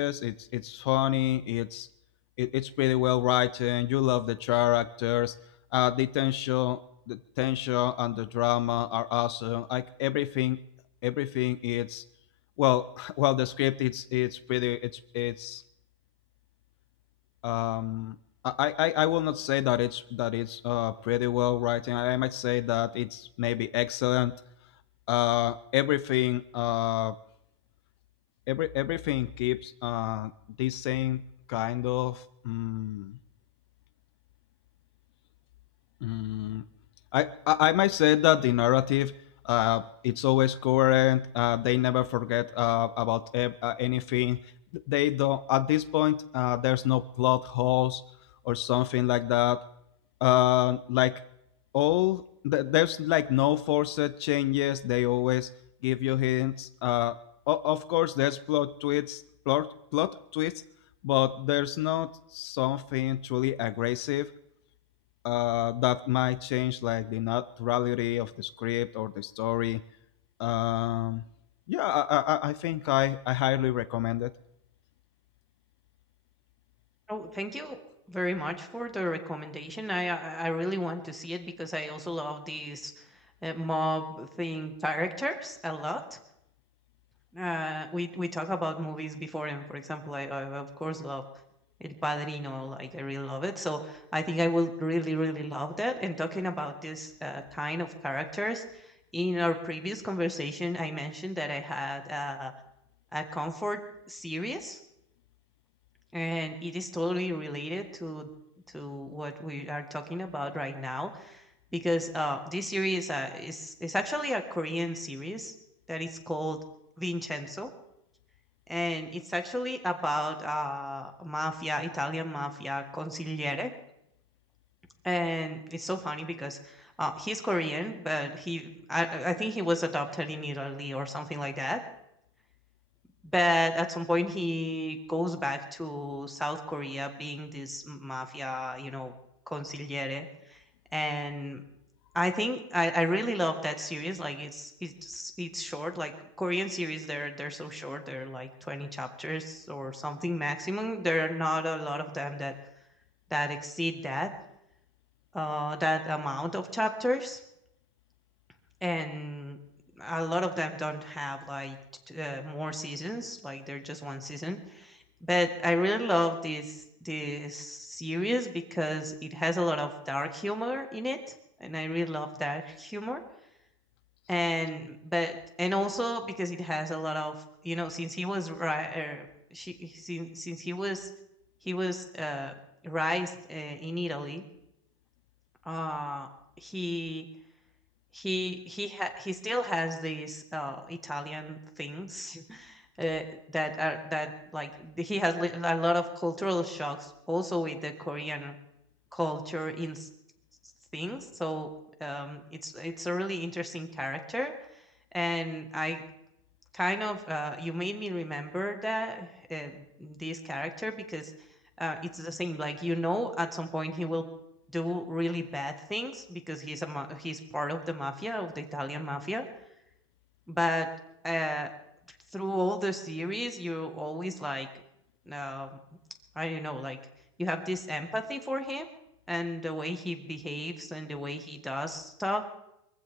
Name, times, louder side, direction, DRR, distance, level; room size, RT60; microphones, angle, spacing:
voice 1, 0.0-1.9 2.4-5.3 5.7-6.8 7.1-10.6 11.0-12.0 12.6-15.6 17.4-18.2 18.4-24.3 25.1-27.2 28.5-30.3 30.6-31.2 31.5-33.2 36.0-36.6 37.1-39.1 39.4-44.4 44.7-48.0 48.4-49.6 50.2-51.2 51.7-55.5 55.8-57.2 57.5-60.5 61.0-64.3 65.2-69.8 70.4-71.2 71.7-74.3, left 16 dB, 55° left, 14 dB, 0.5 m, -27 dB
voice 2, 77.1-77.8 78.1-82.9 83.4-86.2 87.3-91.2 91.8-102.5 103.1-103.8 104.1-104.8 106.1-108.3 108.7-111.4 111.7-115.5 115.9-116.6 117.0-117.7 118.7-123.7 125.0-131.8 133.2-139.1 139.5-140.6 140.9-141.6 142.1-146.1 146.4-152.5 153.3-154.3 155.3-157.4 158.8-159.6 160.0-161.8 162.1-171.3 171.6-173.2 174.3-177.3 177.6-181.1 181.6-182.5 182.8-184.4 185.6-186.3 186.6-187.3 188.1-198.6 199.1-200.1 200.9-201.7 202.0-204.5 205.1-206.0 206.7-211.3 211.8-214.3 214.7-219.5 220.5-220.9 221.2-221.7 222.3-224.7 225.3-225.8 226.3-227.0 227.4-228.9 229.3-232.4, left 1 dB, ahead, 3 dB, 1.8 m, -32 dB
23.5 x 15.0 x 3.7 m, 0.81 s
supercardioid pair, 145°, 16 cm